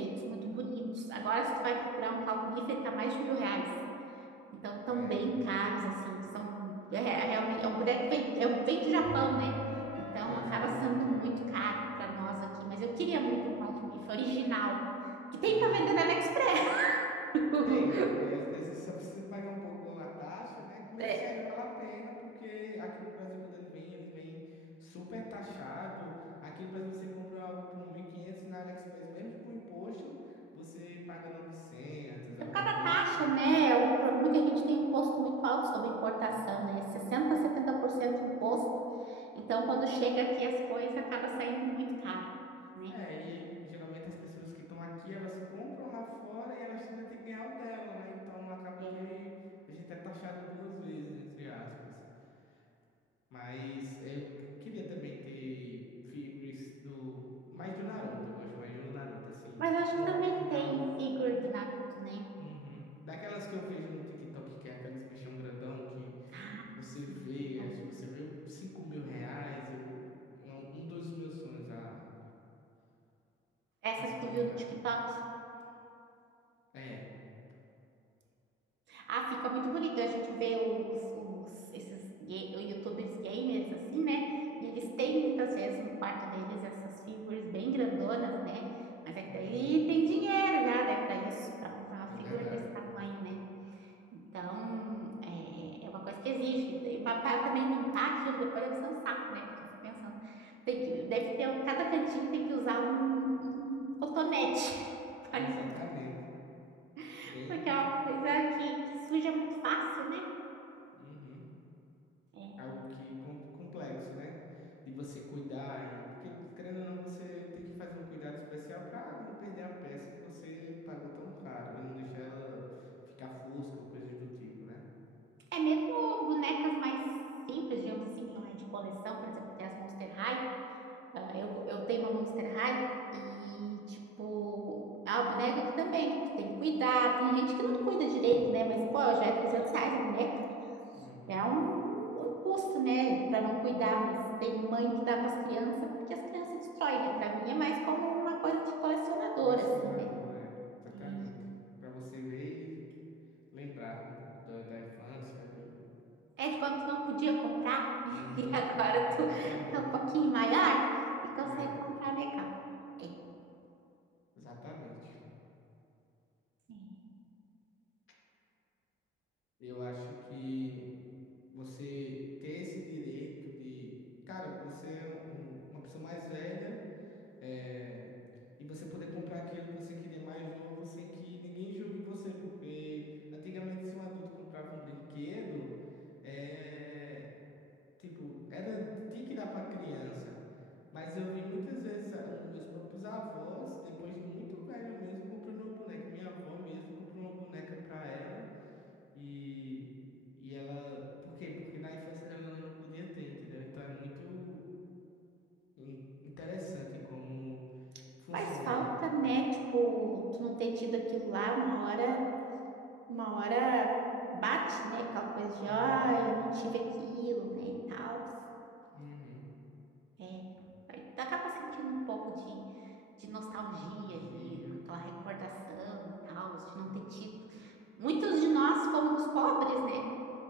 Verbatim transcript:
Gente, muito bonitos. Agora, se tu vai procurar um calvífero, tá mais de mil reais. Então, estão bem caros, assim, são, é, é, é um boneco que vem, é, vem do Japão, né? Então, acaba sendo muito caro pra nós aqui. Mas eu queria muito um calvífero original, que tem pra vender na AliExpress. Tem, às vezes só precisa pagar um pouco na taxa, né? Mas é. Vale a pena, porque aqui no Brasil, quando ele vem, ele vem super taxado. Aqui no Brasil, você compra algo por mil e quinhentos, na AliExpress, mesmo com imposto, você paga novecentos. É cada taxa, né? O problema é que a gente tem um imposto muito alto sobre importação, né? sessenta a setenta por cento de imposto. Então, quando chega aqui, as coisas acabam saindo muito caro, né? É, e geralmente as pessoas que estão aqui, elas compram lá fora e elas ainda têm que ganhar o dela, né? Então, acaba que a gente é taxado duas vezes, entre aspas. Mas eu queria também ter figures do... mais do Naruto, eu gosto mais do Naruto, assim. Mas eu acho que também tem figure do Naruto, né? Uhum. Daquelas que eu vejo no TikTok, que é aqueles bichão grandão que você vê, acho que você vê cinco mil reais, eu, um dos meus sonhos. Ah. Essas que tu viu no TikTok? É. Ah, fica muito bonito. A gente vê os, os esses youtubers gamers assim, né? E eles têm muitas vezes no quarto deles essas figuras bem grandonas, né? Mas é que daí tem dinheiro já, né? Pra isso, pra comprar uma figura desse tamanho, né? Então, é, é uma coisa que exige. E o papai também não tá aqui, depois deve ser um saco, né? Porque eu fico pensando, tem que, deve ter, cada cantinho tem que usar um, um cotonete. Exatamente. Porque é uma coisa que, que suja muito fácil, né? Uhum. É. Algo que complexo, né? De você cuidar, porque querendo ou não, você tem que fazer um cuidado especial para não perder a peça que você pagou tão caro, e não deixar ela ficar fosca ou coisas do tipo, né? É, mesmo bonecas mais simples, digamos assim, que não é de coleção, por exemplo, tem as Monster High. Uh, eu, eu tenho uma Monster High e, tipo, a boneca que também tu tem que cuidar. Tem gente que não cuida direito, né? Mas, pô, já é trezentos reais a boneca. É um, um custo, né? Pra não cuidar, mas tem mãe que dá pras crianças, porque as crianças destroem, né? Pra mim é mais como uma coisa de colecionador, assim, né? É, exatamente. Pra você ver e lembrar da, da infância. É, de quando tu não podia comprar, e agora tu é um pouquinho maior e consegue comprar legal. É. Exatamente. É. Eu acho que você ter esse direito de... Cara, você é um, uma pessoa mais velha, é, e você poder comprar aquilo que você queria mais novo sem que ninguém julgue você, porque antigamente se um adulto comprava um brinquedo, é, tipo, era, tinha que dar pra criança, mas eu vi muitas vezes meus próprios avós, depois de muito velho mesmo, comprando uma boneca. Minha avó mesmo comprou uma boneca pra ela, e, e ela... Por quê? Porque na infância ela não podia ter, entendeu? Então é muito interessante como funciona. Faz falta, né? Tipo, tu não ter tido aquilo lá, uma hora, uma hora bate, né? Aquela coisa de, ah, eu não tive aquilo, né? E tal. Uhum. É, acaba sentindo um pouco de, de nostalgia, de aquela recordação e tal, de não ter tido. Muitos de nós fomos pobres, né?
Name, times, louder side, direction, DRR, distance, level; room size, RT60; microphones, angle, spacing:
voice 1, 0.0-3.7 4.6-9.5 10.0-14.8 15.3-18.1 21.0-21.2 32.5-38.7 39.4-42.3 42.8-42.9 48.8-49.0 59.6-62.3 66.3-66.6 67.6-67.7 73.8-74.5 74.8-75.1 78.9-81.5 81.7-86.7 87.1-88.7 89.1-93.4 94.1-99.5 99.8-104.9 105.3-105.6 107.0-108.8 109.1-110.3 112.4-112.6 125.5-127.1 127.5-130.5 131.1-132.8 133.1-140.3 141.3-150.1 150.9-151.2 156.4-160.9 161.2-162.5 163.0-163.1 166.7-166.9 208.3-212.2 213.1-213.9 214.3-218.2 220.2-220.4 220.9-222.6 223.2-230.1, right 4 dB, 65° right, 2 dB, 0.5 m, -33 dB
sound 1, 9.0-13.9, equal, 25° right, 1.1 m, -44 dB
voice 2, 10.2-10.9 15.5-15.9 17.6-33.0 36.3-36.5 42.9-49.3 49.7-52.0 52.5-52.6 53.3-54.3 54.6-59.6 59.9-60.8 62.4-66.5 66.8-70.1 70.3-72.0 73.9-74.8 76.7-77.1 89.3-89.7 92.0-92.7 105.3-106.2 107.2-107.8 111.0-111.4 112.6-122.9 123.2-124.8 140.9-141.4 149.4-150.5 150.8-151.4 151.8-152.8 153.5-155.8 158.1-158.6 158.9-159.8 161.4-161.8 164.3-165.3 169.6-170.9 171.5-174.0 174.3-176.8 177.0-178.1 178.6-185.7 186.2-187.3 188.0-190.4 190.9-198.7 199.1-199.9 200.4-204.6 205.8-207.6 208.2-209.0 215.7-216.1 218.9-219.4 224.0-224.8 226.8-227.0, left 1 dB, 80° left, -1 dB, 0.7 m, -44 dB
5.0 x 2.0 x 4.0 m, 2.8 s
cardioid pair, 90°, 20 cm